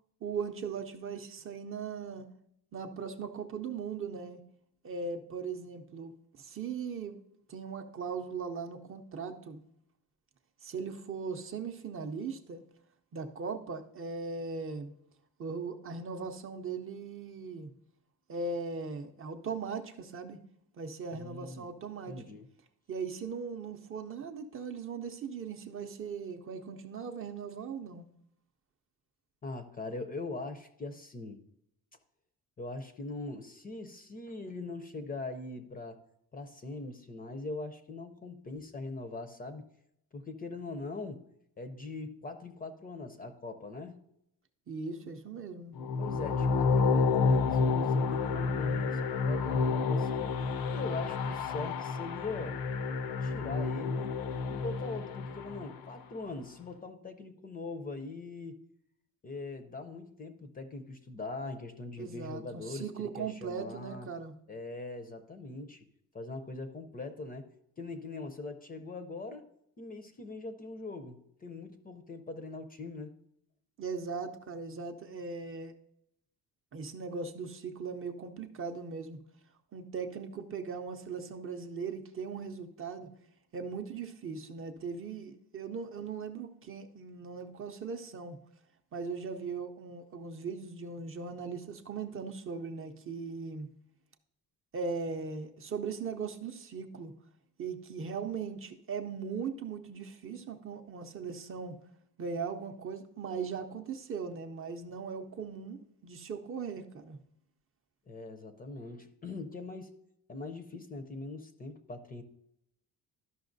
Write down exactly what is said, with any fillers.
O Ancelotti vai se sair na, na próxima Copa do Mundo, né? É, por exemplo, se tem uma cláusula lá no contrato, se ele for semifinalista da Copa, é, o- a renovação dele é, é automática, sabe? Vai ser a renovação Hum, automática. entendi. E aí, se não, não for nada e tal, eles vão decidirem se vai ser, vai continuar, vai renovar ou não. Ah, cara, eu, eu acho que assim, eu acho que não, se, se ele não chegar aí para para semifinais, eu acho que não compensa renovar, sabe? Porque querendo ou não, é de quatro em quatro anos a Copa, né? E isso, é isso mesmo. Pois é, de quatro em quatro anos, e você ganhando bem, você não vai ganhar muito assim. Eu acho que o certo seria tirar ele e botar outro, porque querendo ou não, quatro anos, se botar um técnico novo aí, é, dá muito tempo o técnico estudar, em questão de ver Exato. Um jogadores que ele ciclo quer completo, né, chamar. cara? É, exatamente, fazer uma coisa completa, né? Que nem, que nem o Ancelotti chegou agora e mês que vem já tem um jogo. Tem muito pouco tempo para treinar o time, né? Exato, cara, exato. É, esse negócio do ciclo é meio complicado mesmo. Um técnico pegar uma seleção brasileira e ter um resultado é muito difícil, né? Teve, eu não, eu não lembro quem, não lembro qual seleção, mas eu já vi um- alguns vídeos de uns jornalistas comentando sobre, né, que é, sobre esse negócio do ciclo e que realmente é muito, muito difícil uma, uma seleção ganhar alguma coisa, mas já aconteceu, né? Mas não é o comum de se ocorrer, cara. É, exatamente. Que é mais, é mais difícil, né? Tem menos tempo para treinar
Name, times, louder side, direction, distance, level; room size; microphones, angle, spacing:
voice 1, 0.2-2.3 2.7-4.4 4.8-7.2 7.5-9.6 10.6-12.6 13.1-14.9 15.4-17.7 18.3-20.4 20.8-22.2 22.9-28.1 44.7-45.8 62.0-64.3 73.8-75.7 76.7-79.2 79.7-83.1 83.5-88.4 88.9-93.7 94.7-97.1 97.6-101.8 102.2-107.2, right 5 dB, 35° right, 0.5 m, -39 dB
voice 2, 21.1-21.7 22.1-22.5 29.4-31.4 32.6-36.0 36.3-39.7 40.1-41.3 41.6-44.0 46.0-50.3 50.7-52.6 53.2-54.2 54.5-58.6 59.2-64.1 64.5-65.8 66.1-67.5 67.8-69.5 69.8-73.1 108.1-109.9 110.3-112.2, left 3 dB, 25° left, 0.5 m, -41 dB
sound 1, 45.8-55.9, left 4 dB, 70° left, 0.6 m, -30 dB
12.5 x 5.5 x 2.6 m
cardioid pair, 155°, 37 cm